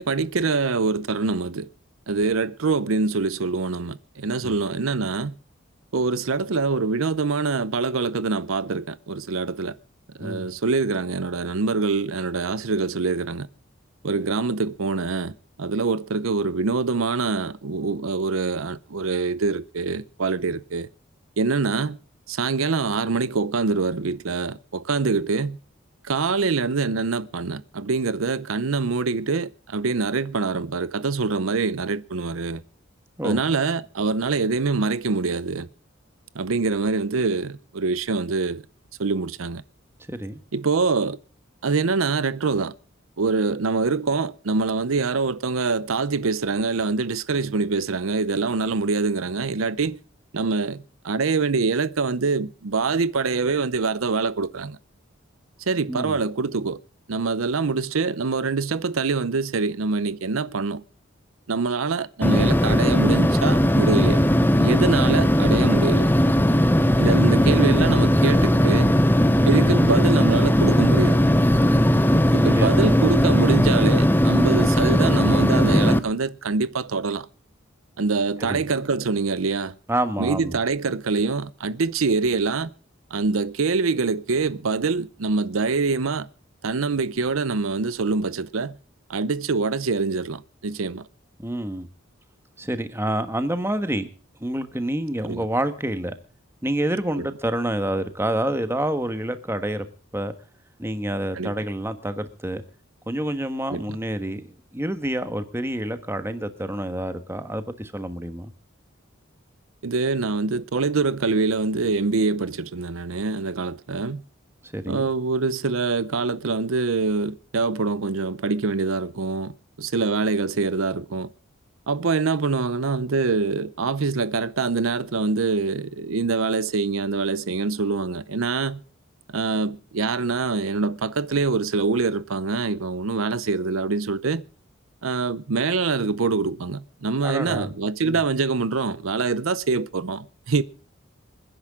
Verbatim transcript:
படிக்கிற ஒரு தருணம் அது. அது ரெட்ரோ அப்படின்னு சொல்லி சொல்லுவோம் நம்ம. என்ன சொல்லுவோம் என்னன்னா, இப்போ ஒரு சில இடத்துல ஒரு வினோதமான பழக்கவழக்கத்த நான் பார்த்துருக்கேன். ஒரு சில இடத்துல. அ ம். சொல்லியிருக்கிறாங்க. என்னோட நண்பர்கள், என்னோட ஆசிரியர்கள் சொல்லியிருக்கிறாங்க. ஒரு கிராமத்துக்கு போனேன். அதுல ஒருத்தருக்கு ஒரு வினோதமான உ உ ஒரு அ ஒரு இது இருக்கு. குவாலிட்டி இருக்கு. என்னன்னா, சாயங்காலம் ஆறு மணிக்கு உட்காந்துருவாரு வீட்ல. உட்காந்துகிட்டு, காலையில இருந்து என்னென்ன பண்ணேன்? அப்படிங்கிறத கண்ண மூடிக்கிட்டு அப்படியே நரேட் பண்ண ஆரம்பிப்பாரு. கதை சொல்ற மாரி நரேட் பண்ணுவாரு. ஓ! அதனால அவர்னால எதையுமே மறைக்க முடியாது. அப்படிங்கிற மாரி வந்து ஒரு விஷயம் வந்து சொல்லி முடிச்சாங்க. சரி. இப்போ அது என்னன்னா ரெட்ரோ தான். ஒரு நம்ம இருக்கோம். நம்மள வந்து யாரோ ஒருத்தவங்க தாழ்த்தி பேசுறாங்க. இல்ல வந்து டிஸ்கரேஜ் பண்ணி பேசுறாங்க. இதெல்லாம் உன்னால முடியாதுங்கிறாங்க. இல்லாட்டி நம்ம அடைய வேண்டிய இலக்க வந்து பாதிப்படையவே வந்து வேற ஏதோ வேல குடுக்குறாங்க. சரி ம். பரவால்ல குடுத்துக்கோ. நம்ம அதெல்லாம் முடிச்சுட்டு, நம்ம ஒரு ரெண்டு ஸ்டெப் தள்ளி வந்து, சரி நம்ம இன்னைக்கு என்ன பண்ணோம்? நம்மளால நம்ம இலக்க அடைய முடிஞ்சுச்சா? முடியலையா? எதனால அடைய முடியல? இத இந்த கேள்வியெல்லாம் நம்ம கேட்டுக்கிட்டு, இதுக்கு பதில் நம்மளால குடுக்க முடியும். இதுக்கு சரியா பதில் சொன்னீங்க. குடுக்க முடிஞ்சாலே ஐம்பது சதவீதம் நம்ம வந்து அந்த இலக்க வந்து கண்டிப்பா தொடலாம். அந்த தடை சரி. கற்கள் சொன்னீங்க இல்லையா? ஆமா, மீதி ஆமா. தடை கற்களையும் அடிச்சு எறியலாம். அந்த கேள்விகளுக்கு பதில் நம்ம தைரியமா, தன்னம்பிக்கையோட நம்ம வந்து சொல்லும் பட்சத்துல, அடிச்சு உடைச்சு எறிஞ்சிரலாம். நிச்சயமா. ம். சரி. அ அந்த மாதிரி உங்களுக்கு நீங்க உங்க சொல்லுங்க. வாழ்க்கையில, நீங்க எதிர்கொண்ட கண்டிப்பா. தருணம் ஏதாவது இருக்கா? அதாவது ஏதாவது ஒரு இலக்க அடையிறப்ப, நீங்க அத கண்டிப்பா. தடைகள்லாம் தகர்த்து, கொஞ்சம் கொஞ்சமா கண்டிப்பா. முன்னேறி, இறுதியா ஒரு பெரிய இலக்க அடைந்த தருணம் ஏதாவது இருக்கா? அத பத்தி சொல்ல முடியுமா? இது நான் வந்து தொலைதூர கல்வியில வந்து எம்பிஏ படிச்சுட்டு இருந்தேன் நானு, அந்த காலத்துல. அ சரி. ஒரு சில காலத்துல வந்து தேவைப்படும். கொஞ்சம் படிக்க வேண்டியதா இருக்கும். சில வேலைகள் செய்றதா இருக்கும். அப்போ என்ன பண்ணுவாங்கன்னா வந்து, ஆஃபீஸ்ல கரெக்ட்டா அந்த நேரத்துல வந்து, இந்த வேலைய செய்யுங்க, அந்த வேலைய செய்யுங்கன்னு சொல்லுவாங்க. ஏன்னா, அ யாருன்னா, என்னோட பக்கத்திலேயே ஒரு சில ஊழியர் இருப்பாங்க. "இவன் ஒண்ணும் வேலை செய்றதில்ல" அப்படின்னு சொல்லிட்டு, அ மேலாளருக்கு போட்டு குடுப்பாங்க. நம்ம என்ன அடடா! வச்சுக்கிட்டா ம். வஞ்சகம் பண்றோம்? வேலை இருந்தா செய்ய போறோம்.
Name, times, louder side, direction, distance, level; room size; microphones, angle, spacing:
voice 1, 0.0-1.7 2.1-5.3 5.9-9.8 10.2-13.5 14.0-15.3 15.6-20.9 21.4-22.0 22.3-25.6 26.0-32.6 33.2-35.7 36.3-38.6 39.0-39.6 40.5-41.2 41.6-42.7 43.2-50.0 50.3-54.8 55.7-56.8 57.1-60.8 61.5-64.2 64.6-66.1 67.0-69.0 69.4-71.2 72.2-77.3 78.0-79.7 80.2-82.7 83.1-86.3 86.6-88.8 89.1-91.1 95.2-95.4 97.2-97.3 101.3-101.5 103.7-103.8 109.8-114.2 114.9-119.5 119.8-121.3 121.9-128.8 129.3-134.4 135.0-140.6, right 4 dB, 90° right, 0.7 m, -24 dB
voice 2, 40.1-40.4 55.9-56.2 72.4-73.4 78.4-78.7 79.9-80.6 91.4-91.9 92.6-94.1 94.4-96.2 96.6-99.8 100.1-100.3 100.8-102.6 103.1-104.5 104.7-108.5 114.6-115.1 137.2-137.7 138.0-138.2, right 1 dB, 10° right, 1.3 m, -28 dB
sound 1, 62.2-76.0, equal, 10° left, 0.8 m, -18 dB
27.0 x 10.5 x 3.7 m
head